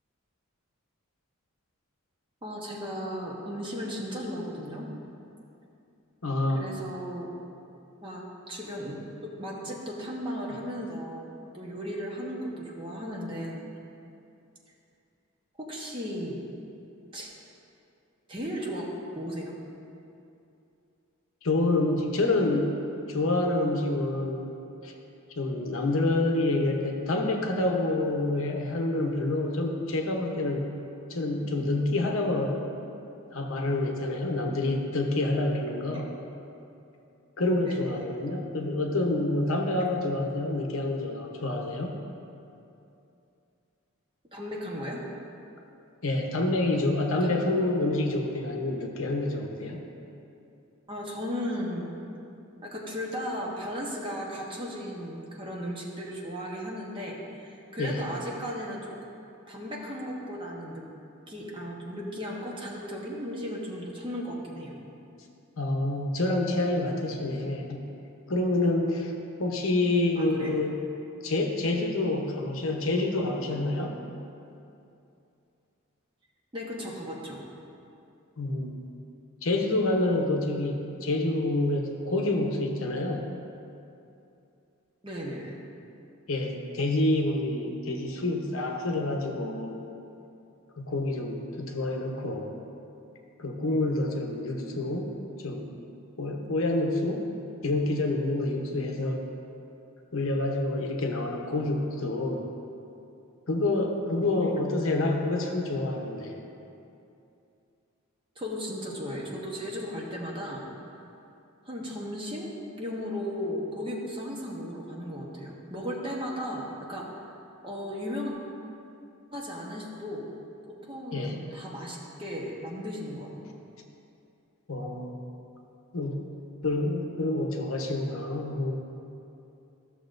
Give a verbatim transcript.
어, 제가 음식을 진짜 좋아하거든요. 아, 그래서 막 주변 맛집도 탐방을 하면서 또 요리를 하는 것도 좋아하는데 혹시 제- 제일 좋아하는 거 뭐세요? 좋은 음식, 저는 좋아하는 음식은 좀 남들이 얘기할 때 담백하다고 하는 건 별로 좀 제가 볼 때는 저는 좀 느끼하다고 다 말하는 거 있잖아요. 남들이 느끼하다 그러는 거. 그런 거 네네. 좋아하거든요. 그 어떤 뭐 담백한 거 좋아하세요? 느끼한 거 좋아, 좋아하세요? 담백한 거요? 예, 담백이 좋, 아, 담백한 저, 음식이 좋으세요? 아니면 느끼한 게 좋으세요? 아, 저는 약간 둘 다 밸런스가 갖춰진 그런 음식들을 좋아하긴 하는데 그래도 예, 아직까지는 조금 담백한 것보다는 느끼, 아, 좀 느끼한 거? 자극적인 음식을 좀 더 찾는 것 같긴 해요. 어, 저랑 취향이 같으시네. 그러면은 혹시 아, 그래요? 그 제, 제주도 가보셨, 제주도 가보셨나요? 네, 그쵸. 가봤죠. 음, 제주도 가면 그 저기 제주에서 고기국수 있잖아요. 네네네. 예, 돼지고기, 돼지 수육 싹 썰어가지고 그 고기 좀 두툼하게 넣고 그 국물도 좀 육수 좀 뽀- 뽀얀 육수 기름기 좀 있는 거 육수해서 올려가지고 이렇게 나오는 고기국수 그거 그거 어떠세요? 난 그거 참 좋아하는데. 저도 진짜 좋아해요. 저도 제주도 갈 때마다 한 점심용으로 고기국수 항상 먹으러 가는 것 같아요. 먹을 때마다, 그러니까, 어, 유명하지 않으셔도 예. 보통은 다 맛있게 만드시는 것 같아요. 어, 그, 그런, 그런 거 좋아하시는구나. 어.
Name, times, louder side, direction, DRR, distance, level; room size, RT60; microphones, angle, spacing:
voice 1, 2.4-4.9 6.5-7.3 8.0-13.7 15.6-16.4 17.1-17.3 18.3-18.9 19.1-19.5 35.9-36.1 37.6-38.1 44.3-45.0 47.2-47.5 50.9-52.1 52.6-58.9 59.5-60.8 61.3-64.8 70.1-70.6 76.5-77.4 85.0-85.6 104.3-104.5 108.3-110.6 110.9-111.0 111.6-112.5 112.8-117.3 117.6-118.3 119.3-120.3 120.8-123.3, equal, 25° right, -3 dB, 1.0 m, -36 dB
voice 2, 6.2-6.6 21.4-22.8 23.1-24.6 24.8-24.9 25.4-30.7 31.1-32.7 33.3-36.1 37.4-42.0 46.0-49.8 57.8-58.0 65.6-67.8 68.3-69.1 69.4-70.8 71.2-74.0 78.4-78.8 79.4-83.3 86.3-89.8 90.8-92.5 93.4-95.1 95.4-95.7 96.2-97.2 97.6-99.2 100.1-102.4 103.5-106.4 121.1-121.4 124.7-125.2 125.9-126.2 126.6-128.7, left 2 dB, 65° left, 2 dB, 0.9 m, -27 dB
13.5 x 6.8 x 2.6 m, 2.7 s
head